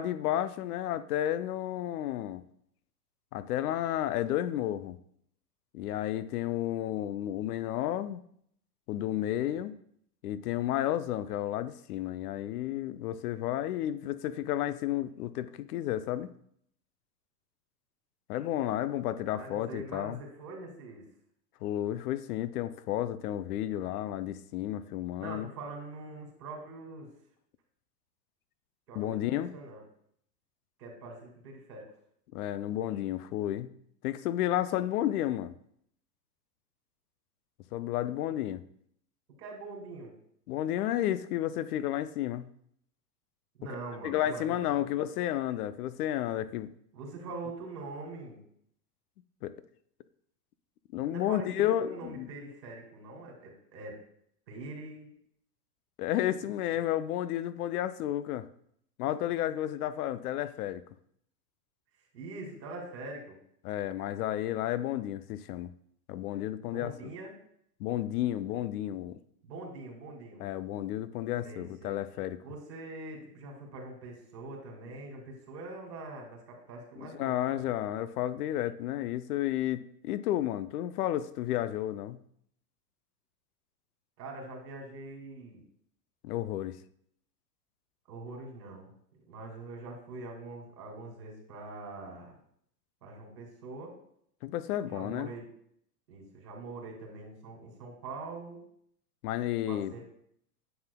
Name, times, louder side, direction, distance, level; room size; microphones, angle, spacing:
voice 1, 0.0-2.4 3.3-5.0 5.7-8.2 8.9-9.7 10.2-16.3 18.3-20.2 21.6-25.5 28.9-29.5 32.3-33.7 34.0-35.6 37.7-38.6 40.5-42.5 44.0-46.7 49.4-49.6 50.9-52.3 56.0-58.5 59.0-60.8 63.6-65.7 66.1-67.1 67.8-69.2 70.4-72.4 77.0-82.2 86.2-86.8 94.4-95.3 99.2-99.9, left 12 dB, 65° left, 0.6 m, -32 dB
voice 2, 19.3-21.1 25.2-27.1 28.9-29.8 30.8-31.9 39.4-40.2 43.5-44.9 46.9-48.4 51.1-54.0 54.5-55.1 56.7-56.9 62.1-63.4 66.6-67.3 69.4-70.5 71.4-72.0 72.4-77.7 84.2-85.6 88.1-88.9 89.3-92.4 93.0-94.0 94.9-95.5 96.1-98.7 99.7-100.0, right 3 dB, 85° right, 2.4 m, -43 dB
9.4 x 5.8 x 2.2 m
hypercardioid pair, 125°, 50 cm